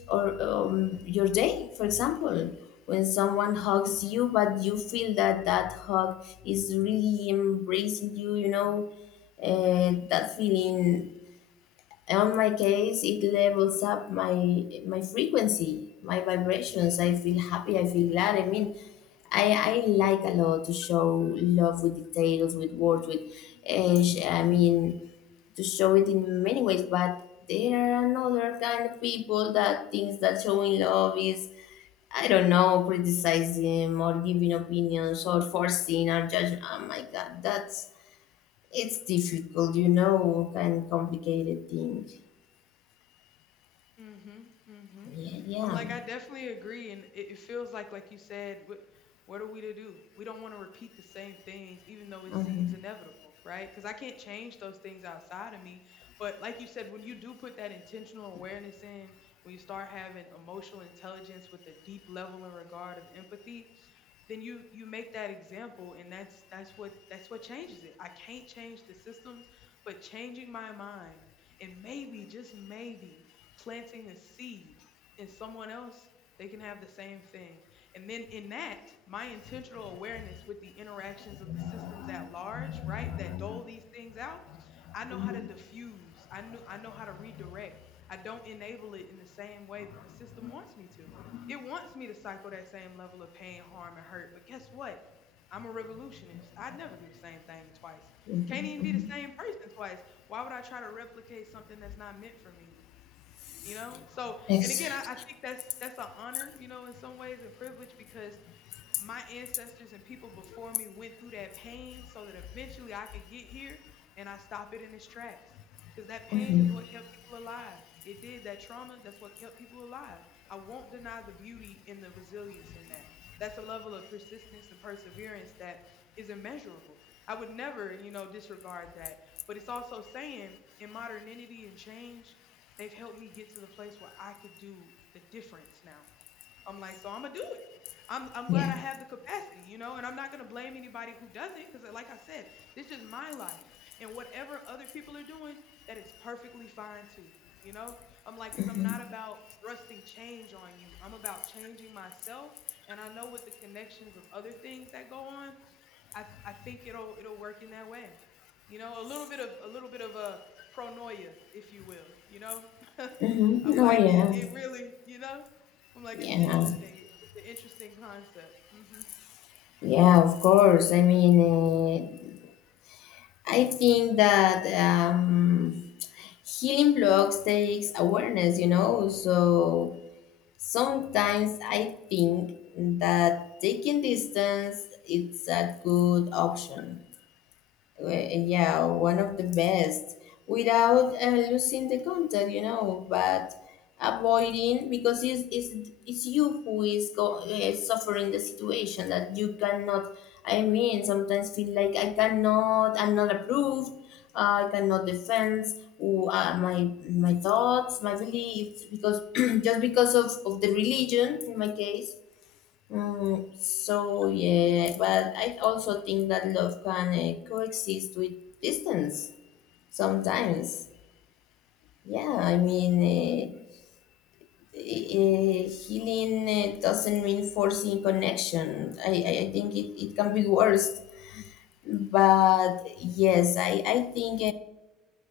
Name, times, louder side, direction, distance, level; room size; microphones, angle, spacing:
voice 1, 0.0-2.5 2.9-8.9 9.4-11.1 12.1-18.7 19.3-25.0 25.6-31.4 32.1-37.8 38.7-42.1 45.0-46.0 52.3-52.8 79.8-80.2 81.3-82.3 82.5-83.6 85.1-85.4 87.2-87.5 89.9-90.0 90.4-90.5 91.1-91.5 96.9-97.0 98.3-99.1 103.6-103.8 104.5-105.0 110.5-110.6 116.3-116.8 123.2-123.4 123.7-123.8 137.2-137.3 138.5-138.8 142.9-143.0 148.5-149.0 149.9-150.0 163.2-164.5 166.1-166.8 169.8-172.4 173.0-180.0 180.7-184.8 185.1-187.0 188.0-190.0 190.5-193.5 194.0-200.2 200.4-204.0 204.3-205.7 206.0-212.1 212.9-218.4 218.6-219.3 220.0-220.8 222.1-223.6 224.7-231.4 231.9-234.5, left 12 dB, 75° left, 0.4 m, -26 dB
voice 2, 44.0-48.8 49.3-64.0 64.3-73.2 73.6-74.7 75.2-76.1 76.4-78.8 79.1-87.7 88.1-91.1 91.5-95.0 95.5-98.1 98.5-102.7 103.6-108.5 109.0-113.8 114.2-115.4 116.0-117.0 117.3-120.2 120.5-123.1 123.4-127.0 127.3-132.3 132.8-136.0 136.7-137.6 138.1-145.6 145.9-147.3 147.6-155.5 156.1-158.1 158.7-160.4 160.7-165.4 165.9-167.1 167.3-169.1 223.2-223.7, left 7 dB, 60° left, 0.8 m, -44 dB
11.5 x 5.7 x 3.2 m
supercardioid pair, 90°, 0 cm